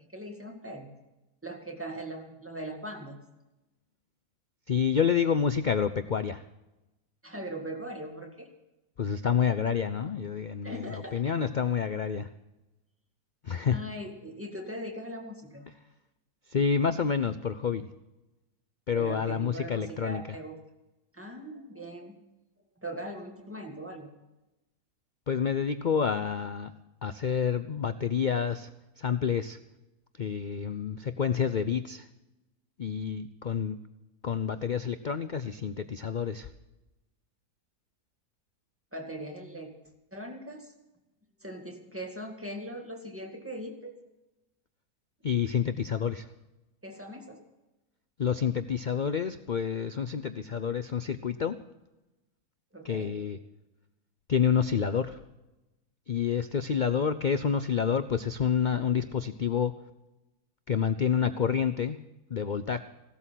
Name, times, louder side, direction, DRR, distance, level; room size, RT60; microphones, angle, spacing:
voice 1, 0.1-0.9 1.4-3.2 7.2-8.5 10.6-11.3 13.7-15.7 18.9-20.6 21.1-22.2 22.8-24.1 38.9-39.8 40.1-40.7 41.4-43.9 46.8-47.4 52.7-53.2, right 1 dB, 10° right, 3 dB, 2.0 m, -40 dB
voice 2, 4.7-6.4 9.0-12.3 13.4-13.8 16.5-17.9 18.9-20.2 25.3-26.7 27.0-28.7 29.0-29.6 30.2-32.1 32.8-33.8 34.2-36.5 45.2-46.3 48.2-51.6 52.8-53.4 54.3-55.2 56.1-59.7 60.7-62.0 62.3-62.8, left 7 dB, 85° left, 11 dB, 0.4 m, -28 dB
16.5 x 12.5 x 5.8 m, 0.99 s
omnidirectional pair, 1.7 m